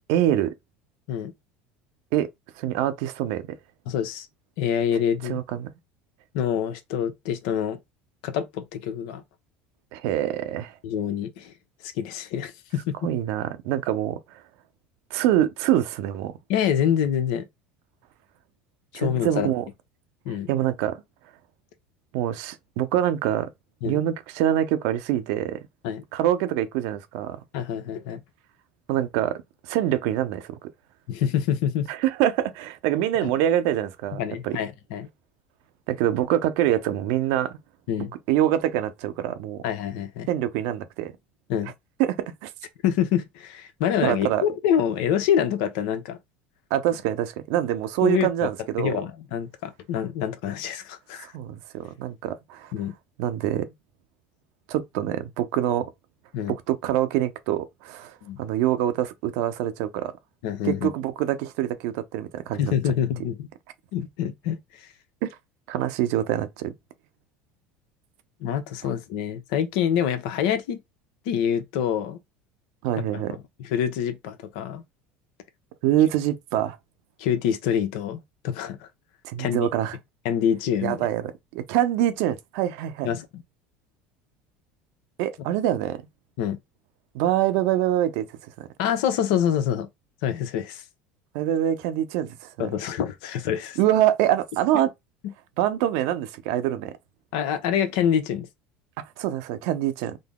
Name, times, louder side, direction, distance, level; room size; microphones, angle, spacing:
voice 1, 0.1-0.5 2.1-2.3 2.6-3.4 5.3-5.7 9.9-10.7 13.0-14.2 15.1-16.3 19.0-19.6 20.5-21.0 22.1-23.5 23.8-25.6 26.1-27.4 28.9-29.4 29.7-30.6 31.9-34.2 34.4-34.6 35.9-37.6 38.3-39.6 40.3-41.1 42.0-42.2 42.4-42.5 44.0-44.4 46.7-49.0 51.3-52.7 53.2-53.7 54.7-55.9 56.5-60.1 60.6-62.7 65.2-65.3 65.7-66.7 72.8-73.3 75.8-76.8 79.2-79.9 80.8-81.2 81.5-83.1 85.2-86.0 87.1-88.2 88.6-88.7 91.3-92.7 93.8-94.9 95.6-96.9 99.2-100.2, right 12 dB, 70° right, 0.7 m, -25 dB
voice 2, 3.9-4.3 4.6-5.4 6.3-7.8 8.2-9.2 10.8-11.5 11.8-13.0 16.5-17.5 18.9-19.5 20.2-20.5 23.8-24.0 25.8-26.0 27.5-28.2 31.1-31.9 33.2-33.3 34.2-35.1 37.9-38.1 39.6-40.3 41.5-41.7 42.8-46.2 48.0-48.5 48.8-51.3 52.7-52.9 56.3-56.5 58.2-58.4 60.4-60.9 62.6-63.5 63.9-64.9 68.4-70.8 71.3-72.2 73.0-73.2 73.6-74.8 77.2-78.9 79.4-79.7 80.2-81.1 83.0-83.4 86.4-86.6 88.8-89.9 90.2-90.8 92.6-93.8 97.3-98.5, left 9 dB, 75° left, 0.7 m, -26 dB
3.8 x 2.0 x 3.6 m
supercardioid pair, 95°, 5 cm